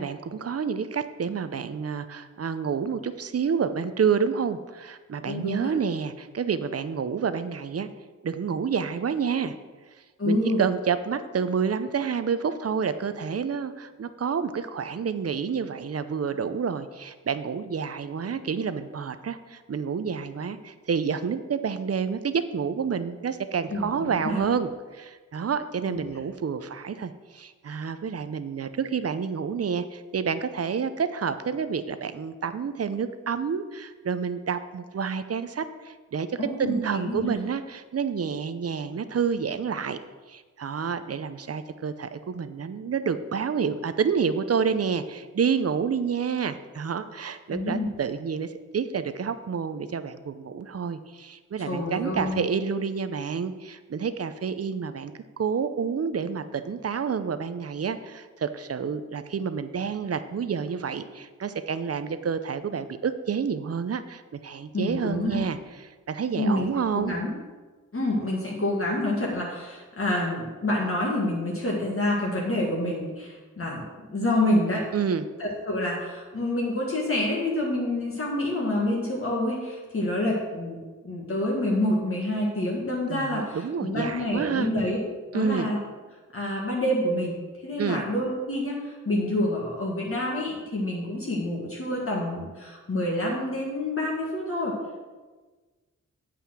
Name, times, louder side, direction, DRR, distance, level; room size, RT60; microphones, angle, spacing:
voice 1, 0.0-7.9 8.2-9.6 10.2-40.0 40.3-48.5 48.7-55.1 55.4-65.6 66.1-67.1 74.9-75.2 83.1-84.7 85.3-85.7 87.8-88.0, right 6 dB, 50° right, 11 dB, 0.6 m, -29 dB
voice 2, 5.2-5.8 10.2-10.6 23.7-24.4 25.9-26.0 36.4-37.3 47.5-47.9 51.7-52.5 64.7-65.4 66.3-67.3 67.9-74.9 75.4-80.8 81.0-85.0 85.3-85.8 86.3-87.4 87.6-94.7, left 1 dB, 45° left, -3 dB, 1.7 m, -27 dB
8.5 x 5.7 x 6.1 m, 1.3 s
wide cardioid pair, 100°, 30 cm